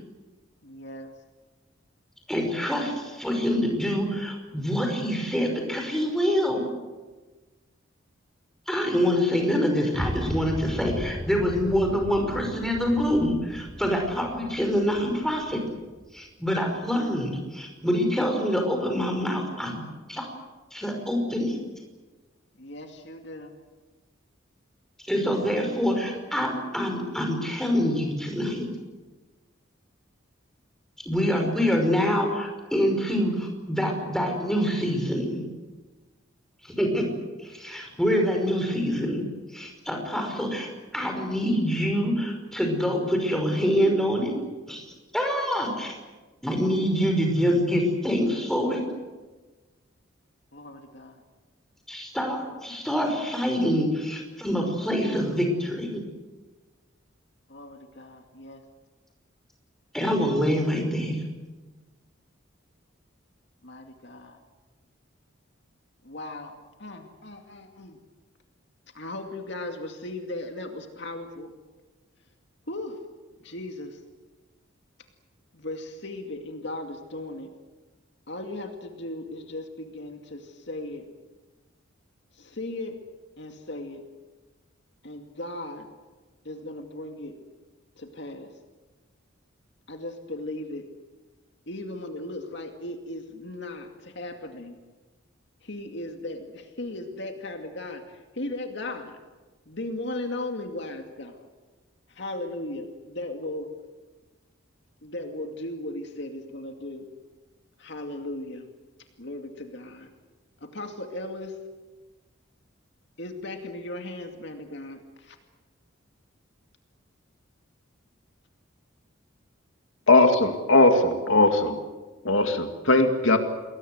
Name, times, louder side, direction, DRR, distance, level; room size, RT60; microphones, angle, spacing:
voice 1, 0.6-1.1 22.6-23.5 50.5-51.2 57.5-58.6 63.6-64.4 66.0-68.0 68.9-71.5 72.7-73.0 73.4-74.0 75.5-77.5 78.3-81.1 82.4-83.0 83.4-84.0 85.0-85.9 86.4-87.3 88.0-88.5 89.9-90.8 91.7-94.8 95.6-99.2 99.7-101.4 102.2-103.7 105.0-107.1 107.8-108.7 109.2-110.1 110.6-111.5 113.2-115.4, left 1 dB, 60° left, 4 dB, 2.4 m, -37 dB
voice 2, 2.3-6.6 8.7-15.6 16.1-19.8 20.1-20.3 20.7-21.6 25.1-28.7 31.0-35.4 36.6-37.1 37.4-39.2 39.5-44.3 44.7-44.8 45.1-45.9 46.4-48.8 51.9-56.0 59.9-61.3, equal, ahead, 2 dB, 5.4 m, -26 dB
sound 1, 9.9-16.1, equal, 25° right, 1.5 m, -36 dB
voice 3, 120.1-121.8 122.2-123.4, left 2 dB, 75° left, 6 dB, 2.3 m, -19 dB
28.5 x 21.5 x 8.1 m, 1.3 s
head